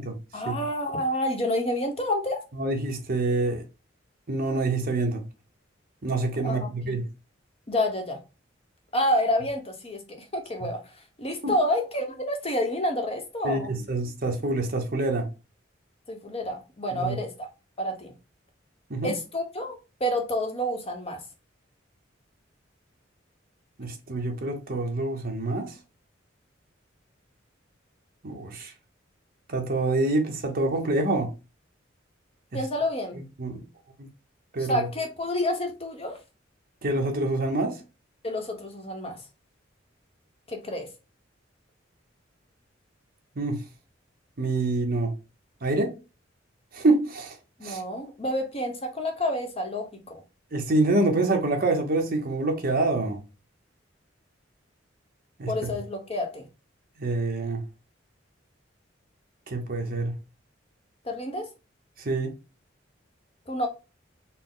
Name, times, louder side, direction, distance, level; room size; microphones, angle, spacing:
voice 1, 0.3-2.4 6.4-7.0 7.7-8.2 8.9-10.8 11.2-13.7 16.1-17.5 17.8-18.1 19.0-21.2 32.5-33.2 34.6-36.2 38.2-39.2 40.5-40.9 47.6-50.2 55.5-56.5 61.0-61.5 63.5-63.7, left 1 dB, 30° left, 0.8 m, -29 dB
voice 2, 2.6-3.6 4.3-5.2 6.0-7.1 11.4-11.5 13.4-15.3 16.9-17.2 18.9-19.1 23.8-25.7 28.2-28.7 29.5-31.3 33.4-33.6 34.0-34.1 34.5-34.9 36.8-37.8 43.4-43.6 44.4-45.1 45.6-45.9 46.7-47.3 47.6-47.8 50.5-53.2 55.4-55.5 57.0-57.6 59.5-60.1 62.0-62.3, right 2 dB, 50° right, 0.9 m, -26 dB
4.2 x 2.0 x 3.8 m
head